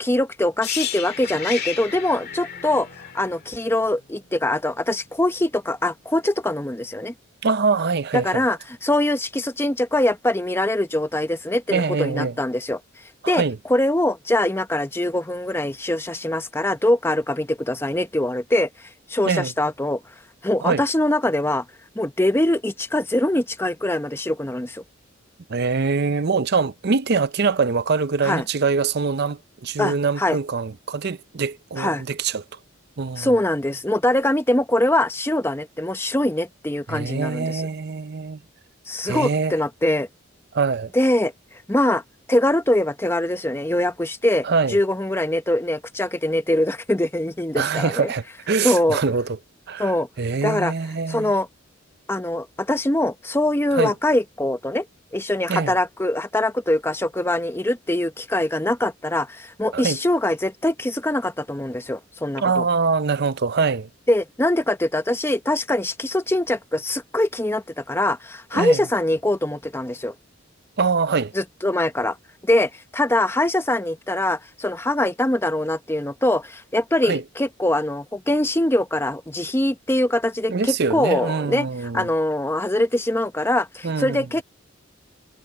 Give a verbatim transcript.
黄色くておかしいってわけじゃないけど、でもちょっと、あの、黄色いっていうか、あと、私コーヒーとか、あ、紅茶とか飲むんですよね。ああ、はいはいはい。だから、そういう色素沈着はやっぱり見られる状態ですねってええ、いうことになっええ、ええたんですよ。で、はい。これを、じゃあ今からじゅうごふんぐらい照射しますから、どう変わるか見てくださいねって言われて、照射しええ、た後、もうはい。私の中では、もうレベルいちかゼロに近いくらいまで白くなるんですよ。ええ、もうじゃあ、見て明らかにわかるぐらいのはい。違いがその何、十あ、何はい。分間かで、で、おはい。できちゃうと。うん。そうなんです。もう誰が見てもこれは白だねって、もう白いねっていう感じになるんです。えすえ、ごってなええ、って、はい。で、まあ、手軽といえば手軽ですよね。予約して15はい。分ぐらい寝と、ね、口開けて寝てるだけでいいんですからね。そう。なるほど。そう。えだから、そえ、の、あの、私もそういうはい。若い子とね、一緒にええ、働く、働くというか職場にいるっていう機会がなかったら、もう一はい。生涯絶対気づかなかったと思うんですよ。そんなこと。ああ、なるほど。はい。で、なんでかっていうと、私、確かに色素沈着がすっごい気になってたから、歯医者ええ、さんに行こうと思ってたんですよ。ああ、はい。ずっと前から。で、ただ、歯医者さんに行ったら、その歯が痛むだろうなっていうのと、やっぱりはい。結構、あの、保険診療から自費っていう形でです結よね。う構ね、あん。の、外れてしまうから、うん。それで結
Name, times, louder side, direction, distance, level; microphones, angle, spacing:
voice 1, 0.0-2.9 3.1-7.1 8.1-12.8 13.3-13.4 13.7-20.0 20.4-21.6 22.0-24.8 28.2-28.4 29.8-30.4 31.8-32.0 33.2-37.7 38.9-40.1 40.9-41.3 41.7-42.0 42.3-48.1 48.6-49.0 49.8-50.1 50.4-50.7 51.1-51.5 52.1-54.8 55.1-62.7 64.1-70.1 71.3-72.2 72.4-81.7 81.9-84.4, left 1 dB, 10° left, 0.8 m, -23 dB
sound 1, 0.6-4.5 4.7-4.9, left 8 dB, 50° left, 2.3 m, -32 dB
voice 2, 7.4-8.4 11.7-12.3 13.2-13.6 19.2-19.5 20.6-20.8 25.5-32.4 33.0-33.3 36.9-38.4 39.1-39.6 40.5-40.9 44.4-44.8 47.5-49.4 49.7-49.9 50.2-51.3 53.7-53.9 55.5-55.7 59.7-60.0 62.4-63.9 68.5-68.8 70.8-71.3 77.0-77.2 80.5-82.1 83.8-84.3, right 4 dB, 50° right, 0.6 m, -23 dB
head